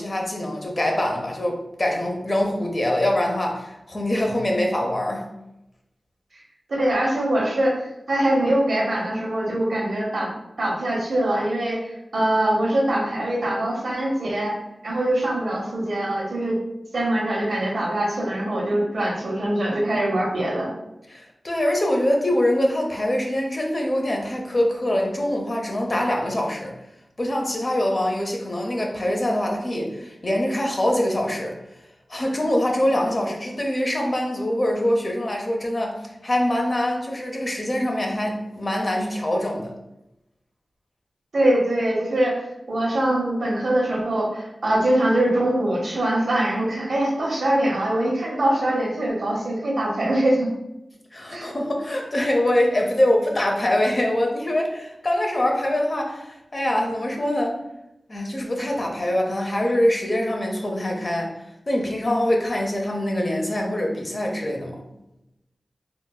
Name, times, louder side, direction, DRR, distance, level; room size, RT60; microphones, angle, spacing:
voice 1, 0.0-5.3 21.1-26.7 27.2-31.5 32.1-39.7 51.1-57.6 58.1-61.3 61.7-64.8, left 1 dB, 40° left, 1 dB, 0.6 m, -24 dB
voice 2, 6.7-10.3 10.6-14.6 14.8-16.6 16.9-20.7 41.3-42.3 42.7-50.5 51.3-51.5, right 1 dB, 80° right, -3 dB, 0.8 m, -23 dB
3.8 x 2.2 x 2.2 m, 0.88 s
wide cardioid pair, 70°, 0 cm